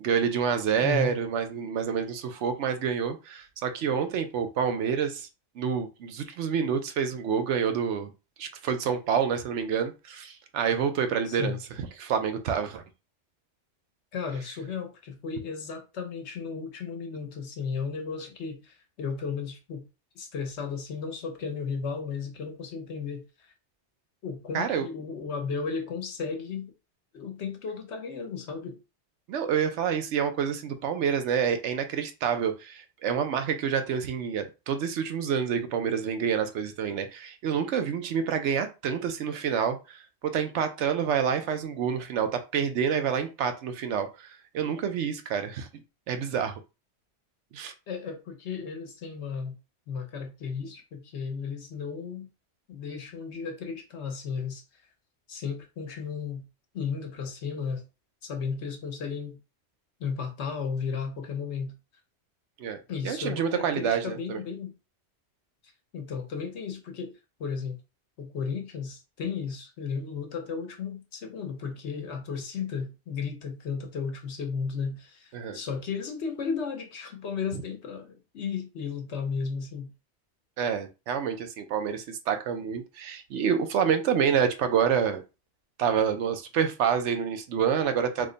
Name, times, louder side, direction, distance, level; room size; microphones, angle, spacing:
voice 1, 0.0-5.3 5.6-8.1 8.4-11.6 12.0-12.8 24.5-24.9 29.3-44.3 44.5-45.7 46.1-46.5 47.5-47.7 62.6-62.8 63.0-64.4 75.3-75.6 80.6-85.2 85.8-88.3, right 7 dB, 85° right, 0.9 m, -28 dB
voice 2, 0.8-1.1 11.3-11.6 14.1-19.8 20.1-23.2 24.2-26.7 27.1-28.8 47.9-49.6 49.9-52.3 52.7-54.6 55.3-56.4 56.7-57.8 58.2-59.4 60.0-61.7 62.9-64.7 65.9-67.8 68.2-79.9, left 5 dB, 75° left, 1.1 m, -34 dB
3.5 x 2.1 x 3.8 m
omnidirectional pair, 1.2 m